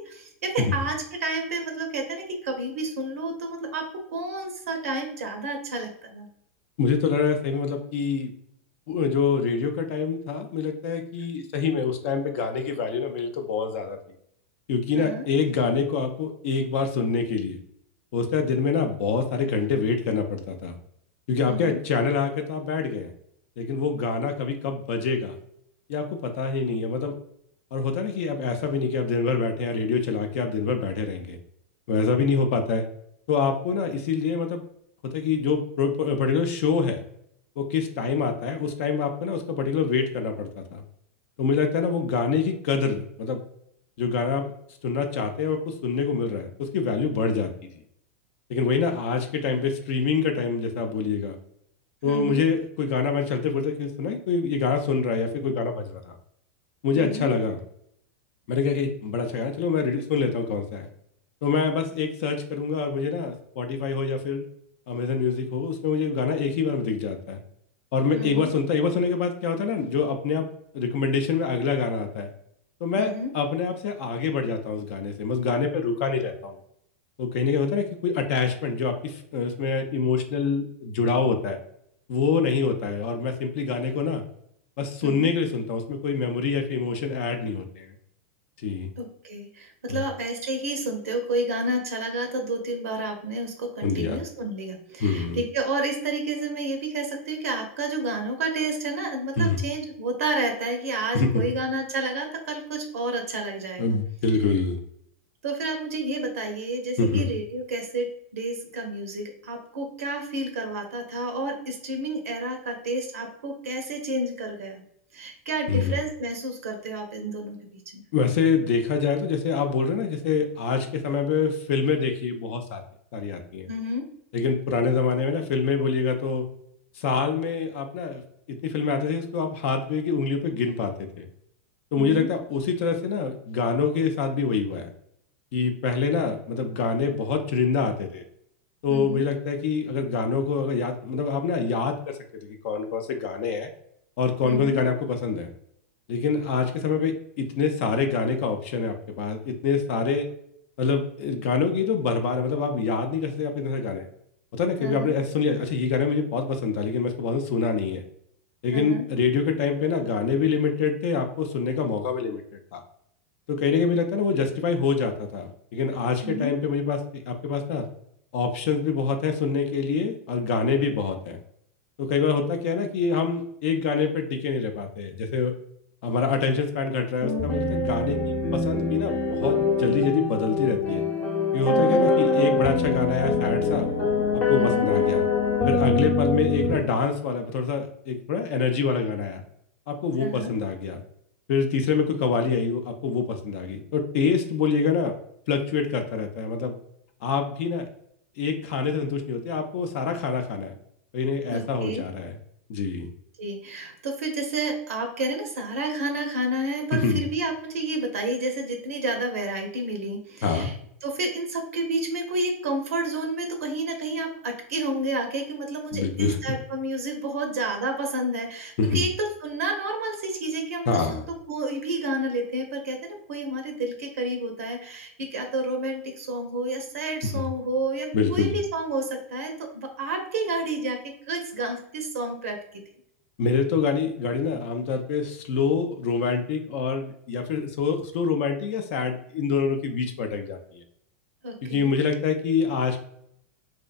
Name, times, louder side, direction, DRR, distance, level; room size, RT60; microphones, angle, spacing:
voice 1, 0.0-3.8 4.1-6.3 14.9-15.3 21.4-21.8 52.0-52.4 56.9-57.3 68.1-68.5 73.0-73.3 85.0-85.3 89.0-104.0 105.4-108.1 108.3-114.8 115.1-118.0 123.7-124.0 131.9-132.3 138.9-139.3 144.4-144.8 154.8-155.1 158.7-159.0 166.2-166.5 181.7-182.1 184.5-184.9 190.2-190.5 201.5-202.1 203.4-210.7 211.0-221.2 221.5-231.0 231.3-232.8 241.4-241.9, right 2 dB, 75° right, 4 dB, 0.5 m, -30 dB
voice 2, 6.8-8.3 8.9-14.0 14.7-17.6 18.1-20.8 21.3-23.1 23.6-25.4 25.9-27.1 27.7-31.4 31.9-32.8 33.3-34.6 35.0-37.0 37.6-40.8 41.4-43.4 44.0-44.5 44.8-47.5 48.5-51.4 52.0-56.1 56.8-57.6 58.5-60.9 61.4-64.4 64.9-67.4 67.9-70.5 70.7-72.3 72.8-76.6 77.2-81.6 82.1-84.2 84.8-87.9 88.6-88.9 89.9-90.0 93.8-94.2 95.0-95.4 99.4-99.6 101.1-101.4 103.8-104.8 107.0-107.3 115.7-115.9 118.1-122.8 123.1-123.7 124.3-126.5 127.0-128.2 128.5-131.3 131.9-134.9 135.5-138.2 138.8-142.1 142.4-143.7 144.2-145.5 146.1-150.3 150.8-154.1 154.5-158.0 158.6-162.4 162.7-162.8 163.5-167.9 168.3-171.4 172.0-175.5 176.0-181.0 181.5-183.9 184.5-185.2 185.6-189.4 189.9-191.0 191.5-195.1 195.5-196.7 197.2-197.9 198.4-200.8 201.1-202.4 202.7-203.1 206.9-207.2 210.4-210.7 215.9-216.4 218.8-219.0 220.9-221.2 227.2-227.4 228.1-228.6 233.4-240.8 241.6-243.0, left 5 dB, 60° left, 6 dB, 0.3 m, -25 dB
sound 1, 177.2-186.8, left 4 dB, 20° left, 0.6 m, -24 dB
2.6 x 2.1 x 2.3 m, 0.70 s
hypercardioid pair, 100°, 8 cm